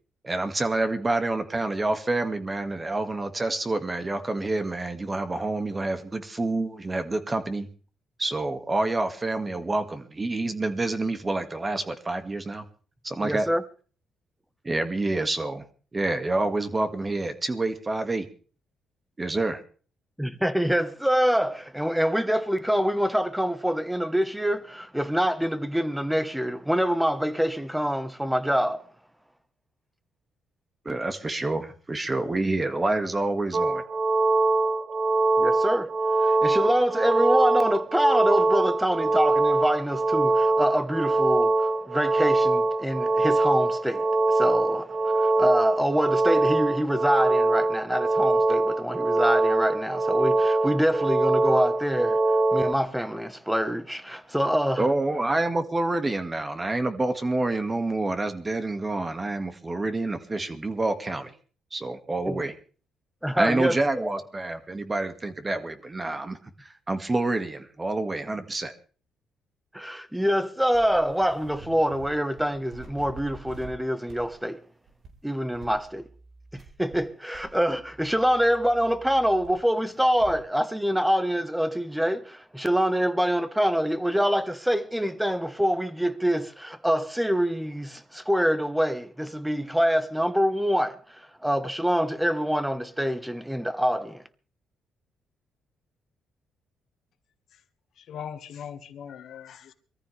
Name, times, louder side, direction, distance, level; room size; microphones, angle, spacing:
voice 1, 0.2-7.7 8.2-12.6 13.0-13.5 14.6-15.6 15.9-18.3 19.2-19.6 30.9-33.8 54.8-61.3 61.7-62.5 63.4-68.7, right 2 dB, 25° right, 2.0 m, -28 dB
voice 2, 13.2-13.6 20.2-28.8 35.4-35.9 36.2-41.5 41.9-44.0 44.3-44.9 45.1-52.2 52.5-54.9 62.3-62.4 63.2-64.1 69.7-74.6 75.2-76.0 76.5-91.0 91.4-94.2, equal, 5° right, 1.3 m, -25 dB
sound 1, 33.5-52.7, right 2 dB, 40° right, 1.0 m, -23 dB
sound 2, 70.7-72.1 72.4-73.7 74.1-74.4 74.9-75.1 75.5-77.1 77.3-80.4, right 3 dB, 70° right, 4.3 m, -47 dB
voice 3, 98.0-99.7, left 8 dB, 70° left, 1.7 m, -40 dB
23.0 x 14.0 x 3.4 m
cardioid pair, 90°, 0 cm